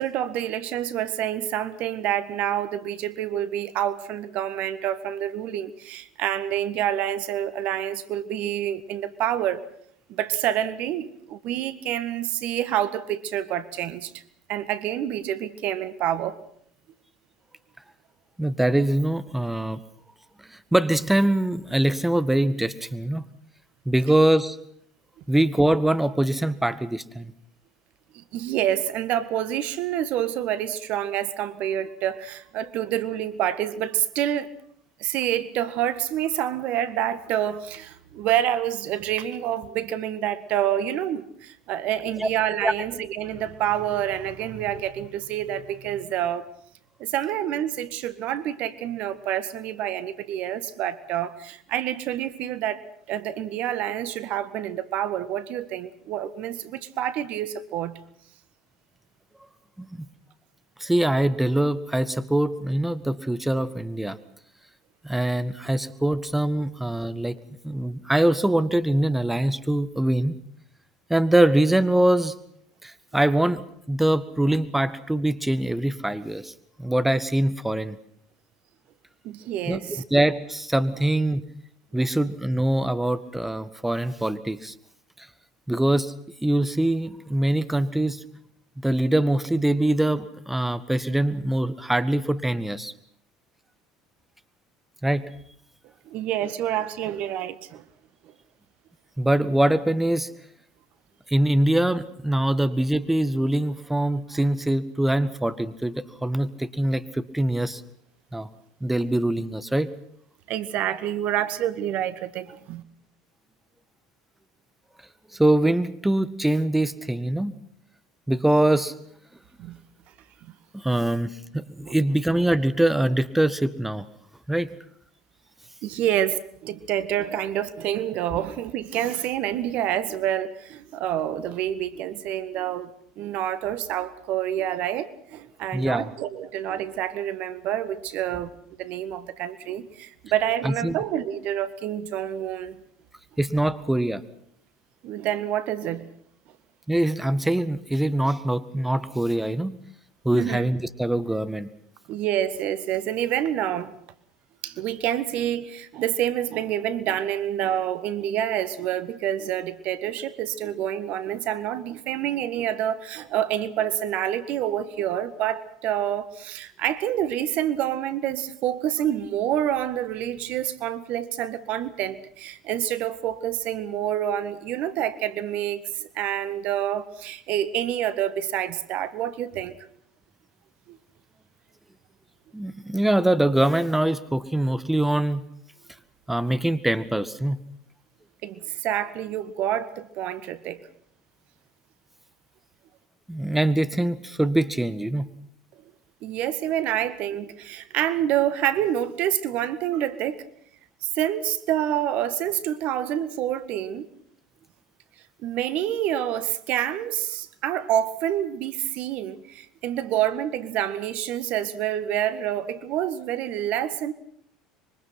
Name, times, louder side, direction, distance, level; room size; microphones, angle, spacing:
voice 1, 0.0-9.6 10.1-14.1 14.5-16.4 28.1-34.5 35.0-46.5 47.0-52.8 53.1-57.9 79.2-80.0 96.1-97.8 110.5-112.8 119.6-119.8 121.9-122.0 125.8-138.5 138.8-142.8 145.0-146.1 150.3-150.6 152.1-154.0 154.6-179.7 180.9-181.0 188.4-190.8 196.2-200.4 201.2-204.1 205.4-214.1, right 11 dB, 60° right, 1.8 m, -27 dB
voice 2, 18.4-19.8 20.5-23.2 23.9-24.6 25.3-27.3 42.2-42.3 42.6-42.7 59.8-60.1 60.8-64.2 65.0-67.4 67.6-70.4 71.1-72.3 72.8-76.5 76.8-78.0 79.7-79.8 80.1-81.5 81.9-84.7 85.7-86.1 86.4-88.2 88.8-92.9 95.0-95.3 99.2-100.3 101.3-107.8 108.3-108.5 108.8-109.9 115.3-117.5 118.3-118.9 120.7-124.0 124.5-124.7 135.7-136.1 140.6-141.0 143.4-144.2 146.9-149.8 150.3-151.7 182.5-185.4 186.3-187.6 193.3-195.3, right 1 dB, 5° right, 1.8 m, -23 dB
25.5 x 24.0 x 5.9 m
hypercardioid pair, 70°, 3 cm